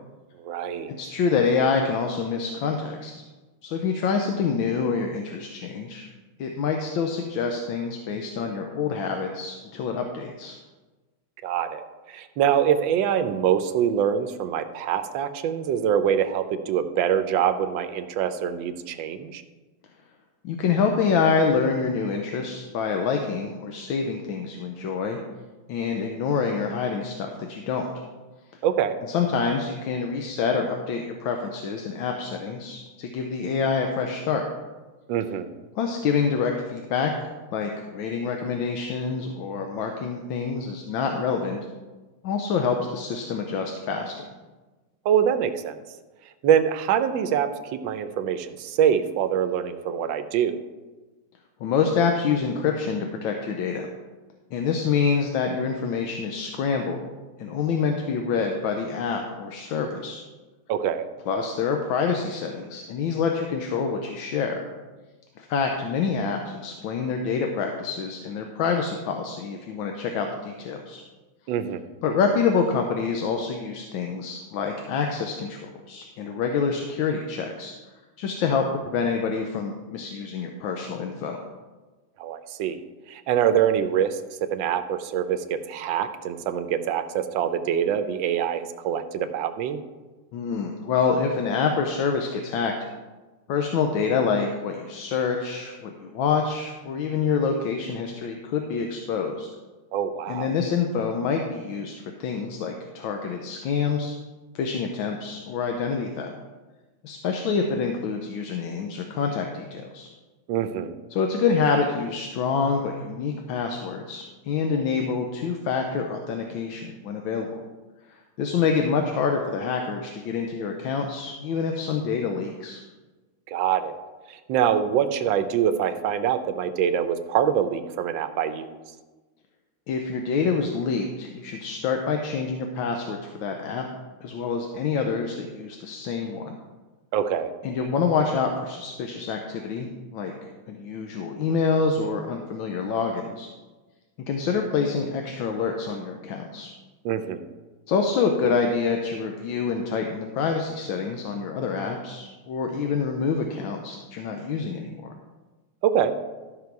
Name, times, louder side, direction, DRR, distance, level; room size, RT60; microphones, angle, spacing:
voice 1, 0.4-0.9 11.4-19.4 28.6-28.9 35.1-35.5 45.0-45.8 46.4-50.6 60.7-61.1 71.5-71.8 82.2-82.8 83.1-84.2 84.5-89.8 99.9-100.5 110.5-110.9 123.5-123.9 124.3-128.7 137.1-137.5 147.0-147.5 155.8-156.1, right 9 dB, 75° right, 10 dB, 1.3 m, -24 dB
voice 2, 1.0-3.2 3.6-6.1 6.4-10.6 20.4-25.2 25.7-27.9 29.1-34.5 35.8-37.3 37.5-41.6 42.2-44.3 51.6-53.9 54.5-57.0 57.4-60.2 61.3-64.6 65.4-71.0 72.0-77.7 78.2-78.6 78.9-81.4 90.3-92.7 93.5-99.5 100.3-104.2 104.5-106.3 107.0-110.1 111.1-117.5 118.4-122.8 129.9-133.8 134.2-136.5 137.6-140.3 140.7-143.5 144.3-146.7 147.9-155.1, left 5 dB, 75° left, 3 dB, 1.5 m, -26 dB
13.0 x 6.0 x 4.6 m, 1.2 s
omnidirectional pair, 2.3 m